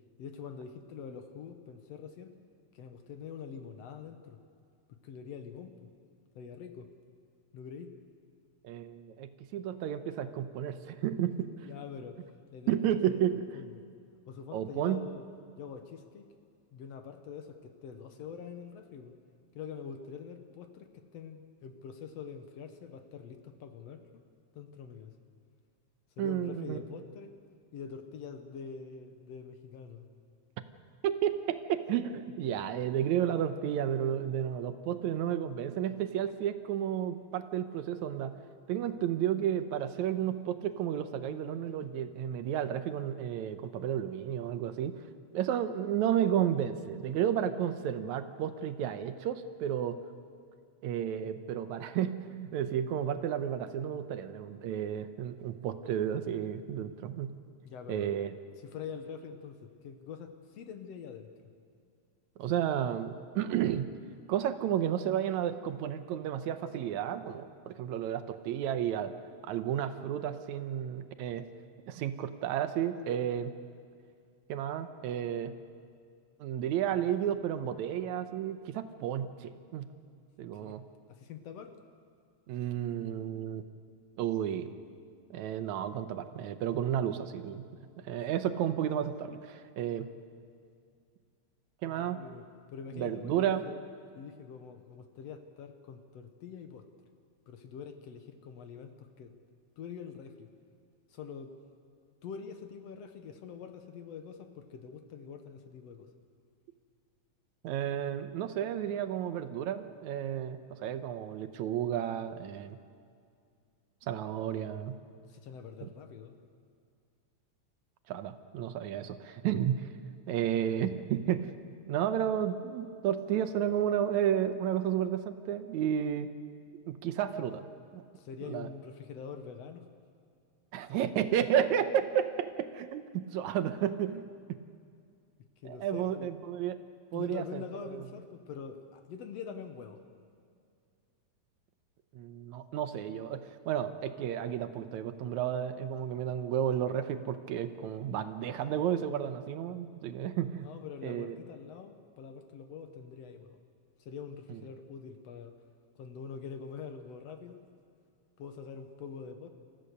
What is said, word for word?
Y de hecho cuando dijiste lo de los jugos, pensé recién que me gustaría tener una limonada dentro, porque le haría limón, estaría rico, ¿no creí? Eh, exquisito hasta que empieza a descomponerse. Ya, pero... o su o pon... yo, yo hago cheesecake y una parte de eso es que esté doce horas en el refri. Creo que me gustaría tener postres que estén en proceso de enfriarse para estar listos para comerlo dentro mío. Sería un refri de postres y de tortillas de, de mexicano. Ya, eh, te creo la tortilla, pero de no, los postres no me convencen, en especial si es como parte del proceso, onda. Tengo entendido que para hacer algunos postres como que los sacáis del horno y los eh, metí al refri con, eh, con papel aluminio o algo así. Eso no me convence. Te creo para conservar postres ya hechos, pero eh, pero para decir como parte de la preparación no me gustaría tener un, eh, un postre así dentro. Ya, pero eh, si fuera ya el refri, entonces, ¿qué cosas sí tendría ya dentro? O sea, cosas como que no se vayan a descomponer con demasiada facilidad, como por ejemplo lo de las tortillas y a, algunas frutas sin, eh, sin cortar así. Eh, ¿Qué más? Eh, diría líquidos pero en botellas, así. Quizás ponche. Así, como... ¿Así sin tapar? Mm, uy, eh, no, con tapar, eh, pero con una luz así. Eh, eso es como un poquito más aceptable. Eh, ¿Qué más? Pero verdura. Y dije como, como gustaría estar con tortilla y postre. Pero si tuvieras que elegir como alimentos que tú eres el refri, solo tú eres ese tipo de refri que solo guarda ese tipo de cosas porque te gusta que guarden ese tipo de cosas. Eh, no sé, diría como verdura, eh, no sé, como lechuga, eh, zanahoria. Se echan a perder rápido. Chata, no sabía eso. eh, No, pero tortillas suena como una, eh, una cosa súper decente y quizás fruta. ¿Sería la... un refrigerador vegano? Es que no eh, sé, pod eh, podría podría ser. Lo acabo de pensar, pero yo tendría también huevo. No, no sé, yo... Bueno, es que aquí tampoco estoy acostumbrado a es como que metan huevos en los refris porque es como bandejas de huevos y se guardan así, ¿no? Así que... No, pero en la eh... puertita al lado, para la parte de los huevos tendría ahí huevos. Sería un refrigerador mm. útil para cuando uno quiere comer algo rápido. Puedo sacar un poco de huevo.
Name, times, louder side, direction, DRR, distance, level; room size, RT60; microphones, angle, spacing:
voice 1, 0.2-2.4 2.7-4.4 4.9-5.9 6.4-6.9 7.5-7.9 11.4-12.2 12.5-13.2 13.5-13.8 14.3-15.2 15.6-16.3 16.7-19.1 19.6-24.2 24.5-25.1 26.2-27.3 27.7-30.1 57.6-58.1 58.6-61.3 80.6-80.8 81.1-81.7 91.8-93.8 94.2-96.9 97.5-99.4 99.8-100.5 101.1-101.6 102.2-106.1 115.3-116.4 128.2-129.9 135.6-136.3 137.1-140.0 150.6-153.6 154.0-155.5 156.0-157.6 158.4-159.5, left 6 dB, 65° left, 7 dB, 2.0 m, -45 dB
voice 2, 8.6-11.4 12.7-13.4 14.5-15.0 26.2-26.8 31.0-38.3 38.7-44.9 45.3-50.0 50.8-57.3 57.9-58.3 62.4-63.9 64.3-69.1 69.4-71.4 71.9-73.5 74.5-75.5 76.4-79.9 80.4-80.8 82.5-83.6 84.2-84.7 85.3-87.6 88.0-90.1 91.8-92.2 92.9-93.6 107.6-112.8 114.0-115.0 115.8-115.9 118.1-119.9 120.3-121.5 121.9-126.3 126.9-128.0 128.4-128.7 130.7-134.3 135.7-136.8 137.1-137.6 142.1-150.7 151.0-151.4 154.5-154.6, right 10 dB, 80° right, 10 dB, 2.1 m, -32 dB
29.0 x 14.5 x 6.7 m, 2.3 s
omnidirectional pair, 3.4 m